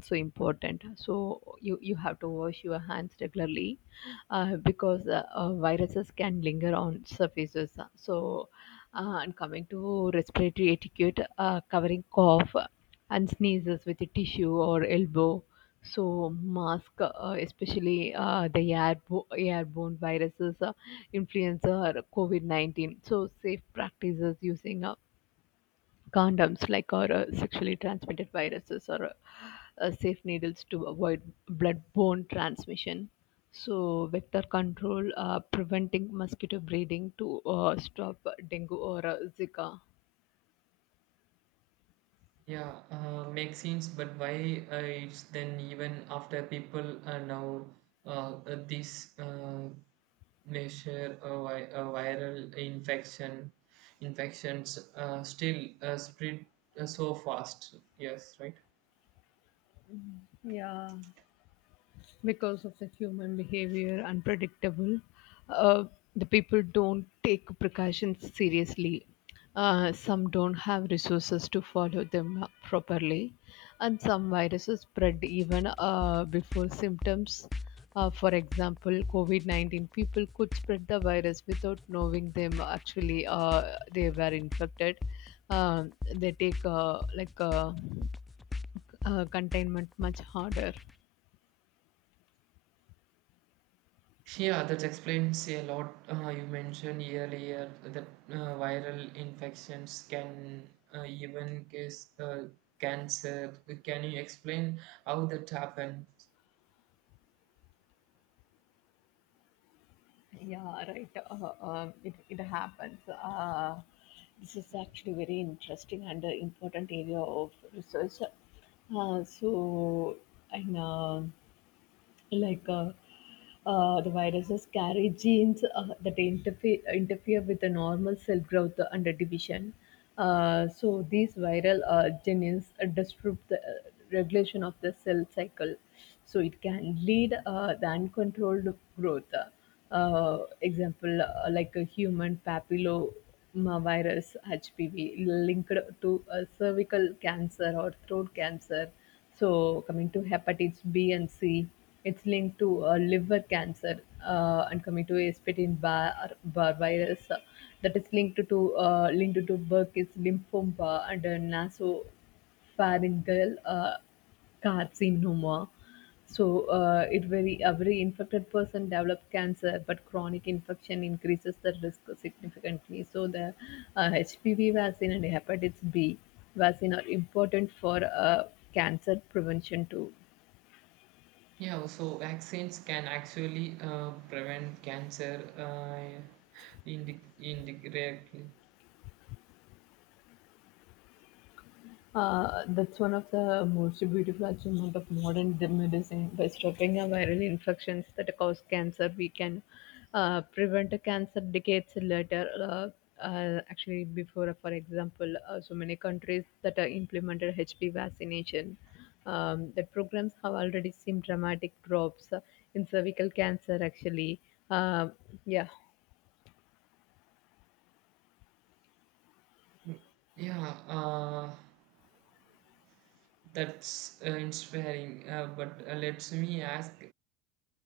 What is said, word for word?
so important. So you you have to wash your hands regularly, uh, because uh, uh, viruses can linger on surfaces. So uh, and coming to respiratory etiquette, uh, covering cough and sneezes with a tissue or elbow. So mask, uh, especially uh, the airbo- airborne viruses, uh, influenza or COVID nineteen. So safe practices using uh, condoms, like, or uh, sexually transmitted viruses, or uh, uh, safe needles to avoid blood-borne transmission. So vector control, uh, preventing mosquito breeding to uh, stop dengue or uh, Zika. Yeah, uh, makes sense, but why uh, it's then even after people uh, now uh, uh, this uh, measure a, vi- a viral infection infections uh, still uh, spread uh, so fast. Yes, right. Yeah, because of the human behavior unpredictable, uh, the people don't take precautions seriously. Uh, some don't have resources to follow them properly, and some viruses spread even uh, before symptoms. Uh, for example, COVID nineteen, people could spread the virus without knowing them actually uh, they were infected. Um they take uh, like uh, uh, containment much harder. Yeah, that explains a lot. Uh, you mentioned earlier that uh, viral infections can uh, even cause uh, cancer. Can you explain how that happens? Yeah, right. Uh, um, it, it happens. Uh, this is actually very interesting and uh, important area of research. Uh, so, and uh, like uh, uh, the viruses carry genes uh, that interfere, interfere with the normal cell growth and division. Uh, so these viral uh, genes uh, disrupt the uh, regulation of the cell cycle. So it can lead uh, the uncontrolled growth. Uh, example, uh, like a human papillomavirus H P V linked to uh, cervical cancer or throat cancer. So coming to hepatitis B and C, it's linked to uh, liver cancer, uh, and coming to Epstein Barr, Barr virus, uh, that is linked to uh, linked to Burkitt's lymphoma and uh, nasopharyngeal uh, carcinoma. So uh, it very every infected person develops cancer, but chronic infection increases the risk significantly. So the uh, H P V vaccine and hepatitis B vaccine are important for uh, cancer prevention too. Yeah, so vaccines can actually uh, prevent cancer uh, indi- indirectly. Uh, that's one of the most beautiful achievement of modern de- medicine. By stopping a viral infections that cause cancer, we can uh, prevent a cancer decades later. Uh, uh, actually, before, for example, uh, so many countries that uh, implemented H P V vaccination, um, the programs have already seen dramatic drops uh, in cervical cancer. Actually, uh, yeah. Yeah, uh, that's uh, inspiring. Uh, but uh, let me ask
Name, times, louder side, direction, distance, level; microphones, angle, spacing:
voice 1, 0.0-12.7 13.1-15.4 15.8-24.9 26.1-31.2 31.5-33.1 33.5-39.8 59.9-61.1 62.2-65.0 65.5-65.9 66.2-69.0 69.6-77.5 78.0-88.1 89.0-90.8 110.3-113.8 114.1-118.3 118.9-120.2 120.5-121.3 122.3-129.7 130.2-133.8 134.1-139.5 139.9-143.2 143.5-148.9 149.4-151.7 152.0-162.1 162.8-164.0 164.6-176.2 176.6-180.1 191.8-202.9 203.2-208.8 209.3-211.6 211.9-212.4 212.7-214.4 214.7-215.1 215.5-215.8, left 27 dB, 70° left, 1.9 m, -31 dB
voice 2, 42.5-49.8 50.4-56.5 56.7-58.6 94.3-106.1 114.7-114.8 181.6-188.6 219.8-220.0 220.4-221.8 223.4-227.1, right 24 dB, 65° right, 2.1 m, -38 dB
sound 1, 75.0-90.9, left 3 dB, 15° left, 1.9 m, -38 dB
supercardioid pair, 105°, 0 cm